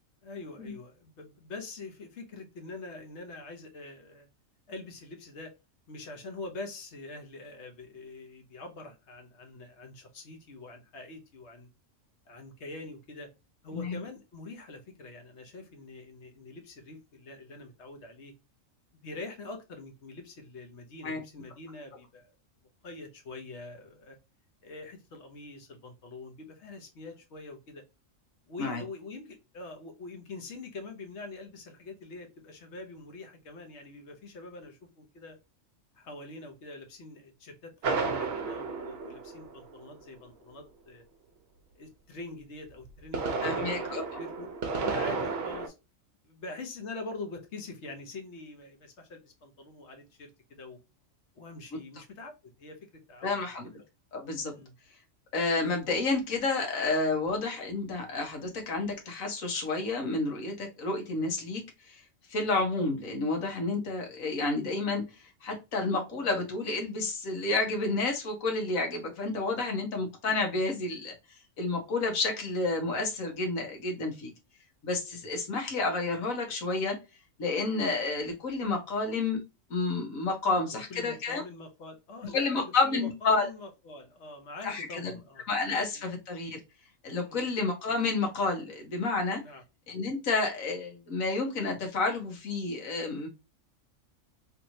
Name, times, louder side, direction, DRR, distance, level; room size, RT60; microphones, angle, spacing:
voice 1, 0.2-4.3 4.7-5.5 5.9-11.7 12.3-13.3 13.6-18.3 18.9-22.3 22.8-24.2 24.6-27.8 28.5-35.4 35.9-41.0 41.7-44.5 44.8-45.7 46.2-50.8 51.4-53.4 54.5-54.7 69.8-69.9 80.7-85.4 85.9-86.1 87.2-87.5 89.4-89.6, left 3 dB, 60° left, 4 dB, 1.3 m, -44 dB
sound 1, 37.8-39.9 42.9-45.7, right 4 dB, 55° right, 0.9 m, -32 dB
voice 2, 43.4-44.2 53.2-53.7 54.1-54.5 55.3-62.0 62.3-71.1 71.6-74.3 74.8-77.0 77.4-79.4 79.7-81.4 82.3-83.5 84.6-85.1 85.5-86.6 87.0-89.4 89.9-93.3, left 3 dB, 85° left, 3 dB, 1.5 m, -30 dB
3.3 x 3.0 x 2.6 m, 0.27 s
omnidirectional pair, 1.4 m